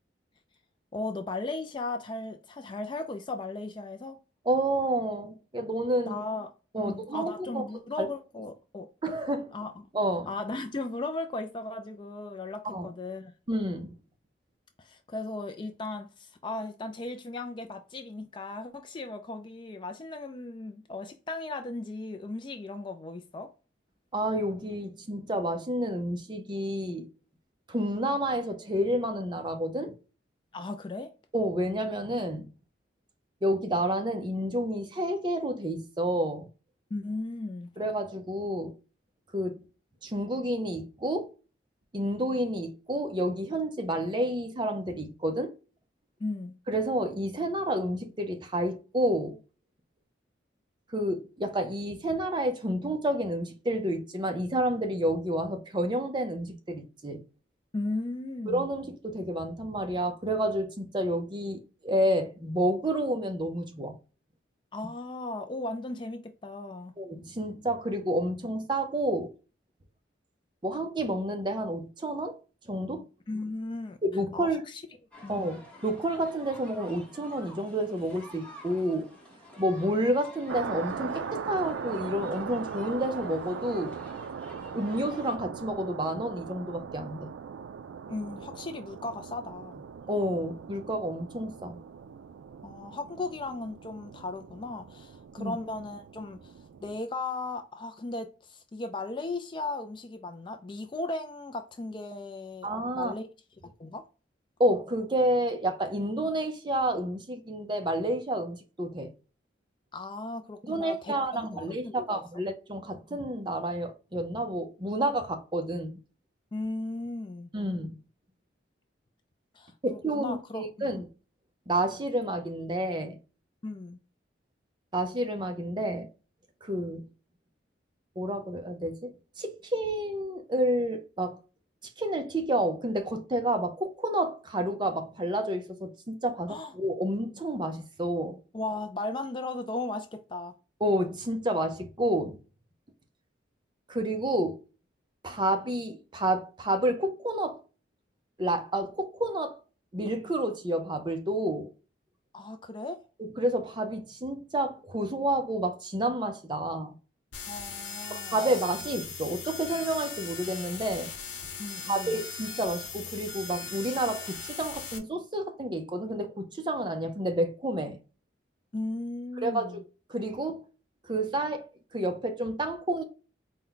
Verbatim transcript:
어, 너 말레이시아 잘, 사- 잘 살고 있어, 말레이시아에서? 어, 야, 너는, 나, 어, 너 음, 아, 나 좀 한국하고 달, 물어볼 거, 어, 아, 어, 아, 나 좀 물어볼 거 있어가지고 어, 연락했거든. 음, 그래서 일단, 아, 일단 제일 중요한 게 맛집이니까 혹시 뭐 거기 맛있는 어, 식당이라든지 음식 이런 거 뭐 있어? 아, 여기 진짜 맛있는 음식이 동남아에서 제일 많은 나라거든? 아, 그래? 어, 왜냐면은 여기 나라는 인종이 세 개로 돼 있어. 음, 그래가지고 그 중국인이 있고, 인도인이 있고, 여기 현지 말레이 사람들이 있거든? 음, 그래서 이 세 나라 음식들이 다 있고, 그 약간 이 세 나라의 전통적인 음식들도 있지만 이 사람들이 여기 와서 변형된 음식들 있지. 그런 음. 음식도 되게 많단 말이야. 그래가지고 진짜 여기에 먹으러 오면 너무 좋아. 아, 오, 완전 재밌겠다. 어, 진짜 그리고 엄청 싸고 뭐 한 끼 먹는데 한 오천 원 정도? 음, 아, 로컬 확실히. 어 로컬 같은 데서 먹으면 오천 원 이 정도에서 먹을 수 있고 뭐 몰 같은 데서 엄청 깨끗하고 이런 엄청 좋은 데서 먹어도 음료수랑 같이 먹어도 만 원 이 정도밖에 안 돼. 음, 확실히 물가가 싸다. 어, 물가가 엄청 싸. 아, 한국이랑은 좀 다르구나. 음. 그러면은 좀 내가, 아, 근데 이게 말레이시아 음식이 맞나? 미고랭 같은 게 아, 말레이시아 건가? 어, 그게 약간 인도네시아 음식인데 말레이시아 음식도 돼. 아, 그렇구나. 인도네시아랑 대표적인 어떤 게 말레이시아가 있어? 원래 좀 같은 나라였나? 뭐, 문화가 같거든. 음, 음. 대표 그렇구나. 그럼, 음, 음식은 나시르막인데, 음, 나시르막인데, 그, 뭐라 그래야 되지? 치킨을 막 치킨을 튀겨. 근데 겉에가 막 코코넛 가루가 막 발라져 있어서 진짜 바삭하고 엄청 맛있어. 와, 말만 들어도 너무 맛있겠다. 어, 진짜 맛있고 그리고 밥이 밥 밥을 코코넛 라, 아, 코코넛 밀크로 지어 밥을 또 아, 그래? 그래서 밥이 진짜 고소하고 막 진한 맛이 나. 밥에 아, 맛이 있어. 어떻게 설명할지 모르겠는데 음, 밥이 음. 진짜 맛있고 그리고 막 우리나라 고추장 같은 소스 같은 게 있거든. 근데 고추장은 아니야. 근데 매콤해. 그래가지고 음, 그리고 그 쌀, 그 옆에 좀 땅콩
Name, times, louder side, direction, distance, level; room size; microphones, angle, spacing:
voice 1, 0.9-4.2 6.1-6.5 6.8-8.9 9.5-9.9 10.3-13.3 14.8-23.5 30.5-31.1 36.9-37.7 46.2-46.5 57.7-58.7 64.7-66.9 73.3-74.0 74.3-74.8 75.2-75.5 88.1-89.8 92.6-96.5 96.8-102.7 103.0-103.3 103.6-104.1 109.9-111.2 111.5-112.2 113.1-113.2 116.5-117.5 119.5-121.0 123.6-124.0 136.5-136.7 138.5-140.5 152.3-153.0 157.5-158.4 161.6-162.2 168.7-169.8, left 2 dB, 25° left, 0.3 m, -36 dB
voice 2, 4.4-6.2 6.7-7.6 8.0-8.1 9.0-9.5 9.9-10.3 12.6-12.9 13.5-14.0 24.1-27.1 27.7-29.9 31.3-32.5 33.4-36.5 37.8-38.7 39.3-39.6 40.0-41.3 41.9-45.5 46.7-49.4 50.9-57.2 58.5-64.0 67.0-69.3 70.6-72.4 72.7-73.0 74.0-74.6 75.3-79.1 79.6-84.0 84.7-87.3 90.1-91.8 95.4-95.5 102.6-103.1 104.6-109.1 110.7-116.0 117.5-118.0 119.8-121.1 121.7-123.2 124.9-126.1 126.6-127.0 128.2-131.4 132.0-138.4 140.8-142.4 143.9-144.6 145.2-147.6 148.4-149.6 149.9-151.7 153.2-156.9 158.1-161.1 161.8-168.0 169.4-169.8 170.1-170.6 171.0-173.0, right 1 dB, 25° right, 0.6 m, -30 dB
sound 1, 75.1-85.4, equal, 5° left, 0.9 m, -50 dB
sound 2, 80.5-97.0, right 6 dB, 85° right, 0.3 m, -40 dB
sound 3, 157.3-165.0, left 5 dB, 80° left, 0.9 m, -39 dB
4.4 x 2.1 x 3.8 m
head